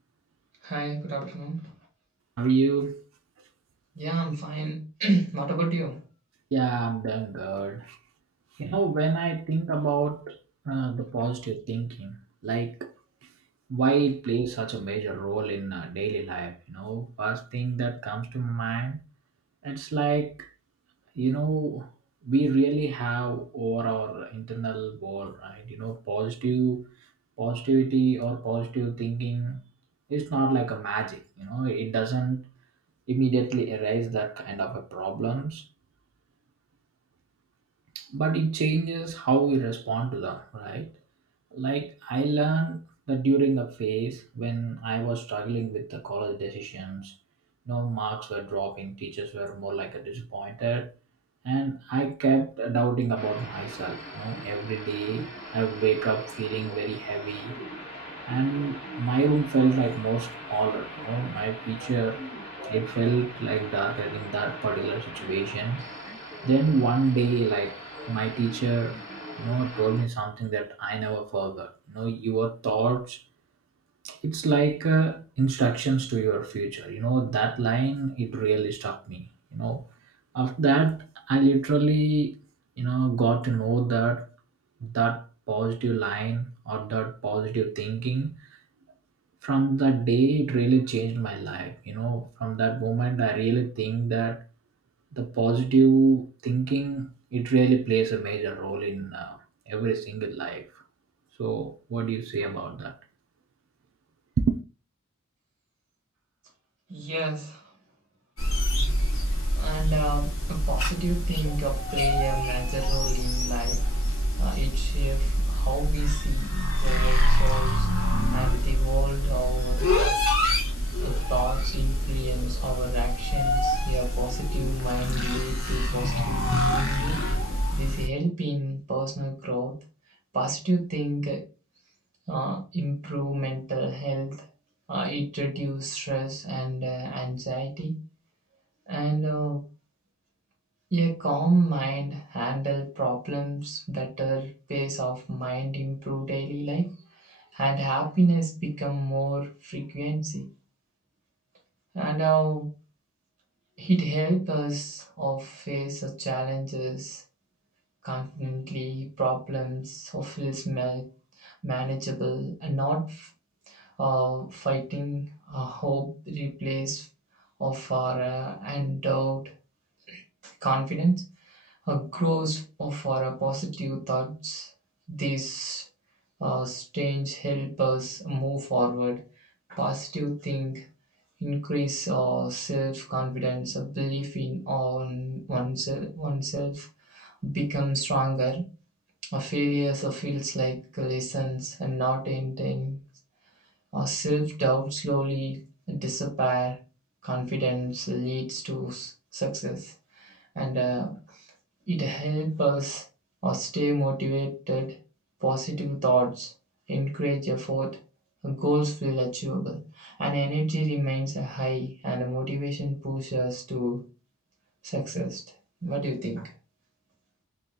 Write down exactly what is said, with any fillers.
Hi, good afternoon. How are you? Yeah, I'm fine. What about you? Yeah, I'm doing good. You know, when I think about uh, the positive thinking, like why it plays such a major role in uh, daily life, you know, first thing that comes to my mind, it's like, you know, we really have over our internal world, right? You know, positive positivity or positive thinking is not like a magic, you know, it doesn't immediately erase that kind of a problems, but it changes how we respond to them, right? Like I learned that during a phase when I was struggling with the college decisions, no marks were dropping, teachers were more like a disappointed, and I kept doubting about myself. You know, every day I would wake up feeling very heavy, and my room felt like more smaller. You know, my future, it felt like darker in that particular situation. Then one day, like my teacher, you know, told me something that I never forgot. You know, your thoughts, it's like uh, instructions to your future. You know, that line, it really struck me. You know, after that, I literally, you know, got to know that that positive line or that positive thinking, from that day it really changed my life. You know, from that moment I really think that the positive thinking, it really plays a major role in uh, every single life. So what do you say about that? Yes, and uh, a positive thing uh, play a major role in life. Uh, it shapes how we see ourselves and the world. Our uh, thoughts influence our actions. A positive mind lead to positive behavior. This help in personal growth. Positive think uh, improve mental health. Uh, it reduce stress and uh, anxiety, and uh, a calm mind handle problems better. Pace of mind improve daily life, and happiness become more frequency. And uh, it help us of face the challenges confidently. Problems of feels ma- manageable and not uh, fighting a hope replace of our uh, and doubt. Confidence uh, grows for a positive thoughts. These uh, strange help us move forward. Positive think increase uh, self confidence. A belief in on oneself, oneself become stronger. A failures uh, feels like lessons and not endings. Our self-doubt slowly disappear. Confidence leads to s- success, and uh, it helps us uh, stay motivated. Positive thoughts encourage effort. Goals feel achievable, and energy remains high, and motivation pushes us to success. What do you think?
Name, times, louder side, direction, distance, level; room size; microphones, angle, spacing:
voice 1, 0.6-1.7 4.0-6.0 106.9-107.6 109.6-113.8 114.4-116.5 116.8-117.9 118.3-119.9 121.0-127.2 127.7-129.8 130.3-131.4 132.3-134.4 134.9-137.9 138.9-139.6 140.9-146.9 147.2-150.5 151.9-152.7 153.8-157.2 158.0-161.1 161.4-163.3 163.7-167.1 167.6-169.4 170.1-170.2 170.6-171.2 171.5-171.6 171.9-174.7 175.1-175.8 176.4-179.2 179.7-180.8 181.4-186.9 187.1-188.6 189.2-193.0 193.9-195.6 195.9-196.8 197.2-201.1 201.9-203.0 203.4-205.0 205.4-206.5 206.9-208.0 208.4-214.0 214.8-215.4 215.8-216.5, right 2 dB, 35° right, 1.1 m, -29 dB
voice 2, 2.4-3.0 6.5-8.0 8.6-10.4 10.7-12.2 12.4-12.9 13.7-19.0 19.6-20.5 21.2-21.9 22.3-26.8 27.4-29.6 30.1-32.4 33.1-35.6 38.0-40.9 41.5-42.8 43.1-47.1 47.7-50.9 51.4-57.5 58.3-62.2 62.7-65.8 66.4-67.8 68.1-69.0 69.4-73.2 74.0-79.8 80.3-82.4 82.8-84.2 84.8-88.4 89.4-94.4 95.2-99.4 99.7-100.7 101.4-103.0 104.4-104.6, right 5 dB, 75° right, 0.4 m, -27 dB
sound 1, 53.1-70.0, equal, 30° left, 1.6 m, -40 dB
sound 2, 108.4-128.1, equal, 80° left, 1.0 m, -25 dB
3.8 x 2.7 x 2.6 m
head